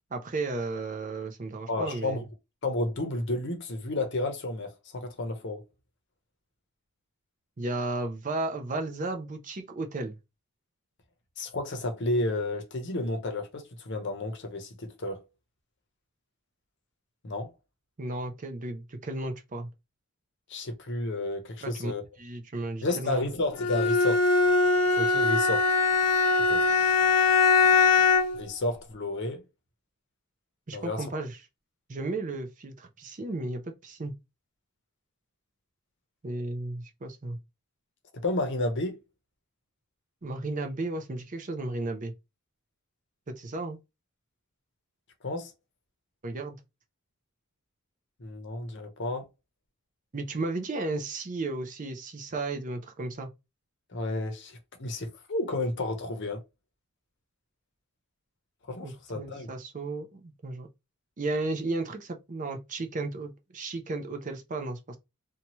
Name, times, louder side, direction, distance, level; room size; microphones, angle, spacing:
voice 1, 0.1-2.3 7.6-10.2 18.0-19.7 21.6-21.9 22.2-23.3 30.7-31.4 31.9-34.1 36.2-37.4 40.2-42.1 43.4-43.8 46.2-46.6 50.1-53.3 58.8-60.7 61.2-65.0, right 2 dB, 35° right, 0.5 m, -34 dB
voice 2, 1.7-2.2 2.6-5.6 11.4-15.2 17.2-17.5 20.5-22.0 22.8-24.2 25.0-25.7 26.5-26.7 28.3-29.4 30.7-31.0 38.1-39.0 45.2-45.5 48.2-49.3 53.9-56.4 58.7-59.5, left 2 dB, 50° left, 0.7 m, -31 dB
Bowed string instrument, 23.6-28.4, left 4 dB, 85° left, 0.4 m, -22 dB
2.8 x 2.2 x 2.9 m
head